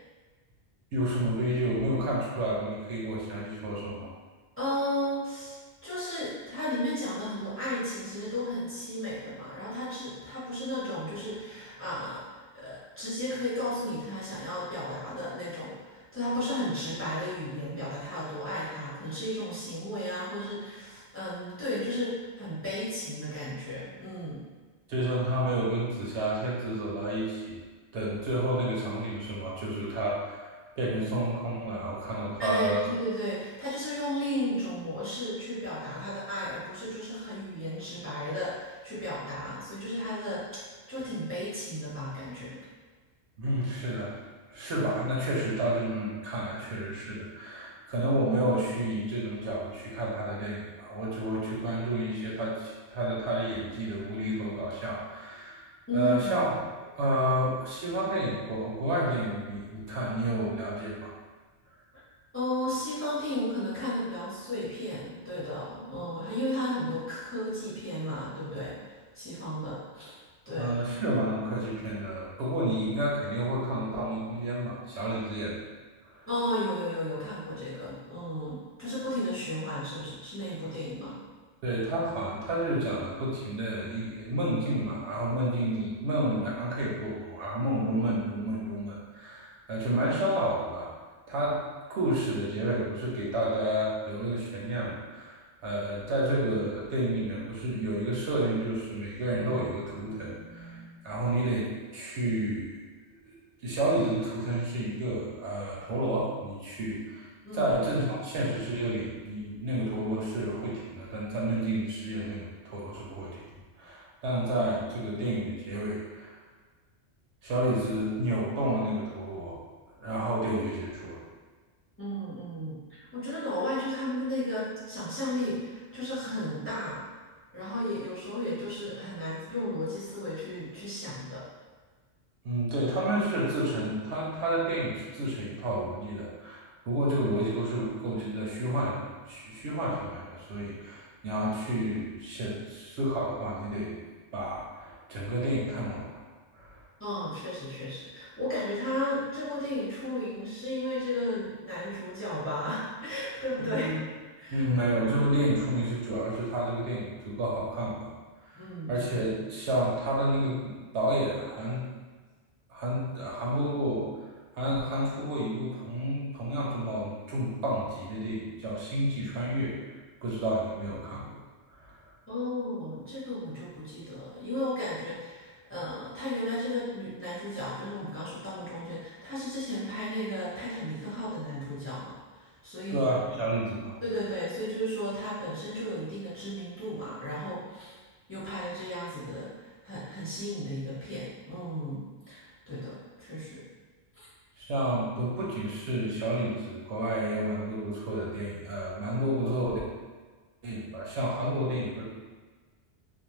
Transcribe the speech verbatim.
有什么东西我没有看出来吗？你可以给我详细说说吗？就是它里面讲的很多爱情，其实都很凄美的嘛。然后它是它不是那种就是啊呃直接可以告诉你他想要表达的那种，就它不是很直白的语言表达他有多爱他，可能是一种行为啊，或者是嗯对，就是很悲情的感觉。嗯，就是说他没有跟紫霞仙子走到一起，等最后那个场景是吗？就是他变成孙悟空了，然后看到哎，他。对对对，他就是用另一种模式去表达他的爱，而不是就是很语言直白的去表达，所以就是他的就挺悲情的吧，感觉。嗯，是的，是吧？那确实，照这么看来，确实是的。可能我没有去以这种角度去看他的电影吧，我只会去关注一些他他的他的演技的无厘头搞笑。呃，嗯。像呃西方电影、国国外电影，你你看你有了解吗？嗯，西方电影我可能看的比较碎片，对的，嗯，因为它很多科技片嘛，对不对？西方的，对，呃，是有蛮多科技片的，不过你应该肯定会看过《盗梦空间》吧，小李子演的。哦，有有有有看过这个，嗯，它是不停的循环，是不是？是那一部电影吗？对，他好像他就是讲的不停的一梦境嘛，然后梦境你梦两个可以过过，然后梦中梦中梦中梦，呃，就蛮烧脑的吧。他故事的结尾不是给大家留了个悬念嘛？呃，在这个电影里面不是有一个设定，就是每个人都有一个图腾，然后你得去，小李子的图腾是一个呃陀螺，你去在嗯，正常现实世界里，你那个陀螺是会停的，但在梦境里世界那个陀螺是不会停的。但在这个电影的结尾，小李子扭动了那个陀螺，然后电影就结束了。嗯嗯，我觉得老外就是他们那个想象力就是很大，然后也有时候也就是很难用逻辑思维去去想的。嗯，对，他们是自成，他他的电影是自成一套逻辑的，不过这个逻辑都是构建在虚幻虚虚幻上面的，所以你要去想思考的话，你得把整个电影看懂。嗯，确实确实，我感觉他这部电影出名是因为这个男主角吧，对不对？嗯嗯，没有，这部电影出名是主要是他这个电影足够好看吧，而嗯且像他的那个导演还还还不过还还出过一部同同样重磅重磅级的电影叫《星际穿越》，不知道你有没有看过？哦，这个我就不记得了，因为我感觉，呃，他原来这个女男主角就是我们刚说《盗梦空间》，他是之前拍那个《泰坦尼克号》的男主角嘛，所以，对啊，小李子嘛。对对对，所以就是说他本身就有一定的知名度嘛，然后又拍了这样子的很很新颖的一个片，嗯，对的，确实，像不不仅是小李子，国外也有蛮多不错的电影，呃，蛮多不错的电影吧。像韩国电影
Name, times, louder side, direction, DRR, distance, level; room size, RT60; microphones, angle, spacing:
voice 1, 0.9-4.1 24.9-27.6 27.9-32.9 43.4-44.2 44.5-56.5 57.0-61.1 70.6-75.6 76.0-76.3 81.6-90.9 91.3-91.6 91.9-102.8 103.3-103.4 103.6-107.3 107.5-113.5 113.8-116.4 117.4-119.6 120.0-121.2 132.4-144.0 144.3-146.1 146.5-146.8 153.6-154.0 154.5-158.1 158.5-161.8 162.7-164.2 164.5-169.7 170.2-171.4 171.8-172.0 182.9-183.9 194.6-199.8 200.6-202.0, right 1 dB, 80° right, -5 dB, 1.0 m, -30 dB
voice 2, 4.6-12.2 12.5-24.4 32.4-40.6 40.9-42.6 55.9-56.5 61.9-62.0 62.3-70.1 70.5-70.7 76.3-81.2 107.4-108.0 122.0-122.8 123.1-127.1 127.5-131.4 147.0-153.9 154.4-155.0 158.5-159.0 159.4-159.5 172.3-183.0 184.0-188.0 188.3-193.6, left 1 dB, 15° left, -10 dB, 0.7 m, -34 dB
2.6 x 2.1 x 3.0 m, 1.4 s
omnidirectional pair, 1.2 m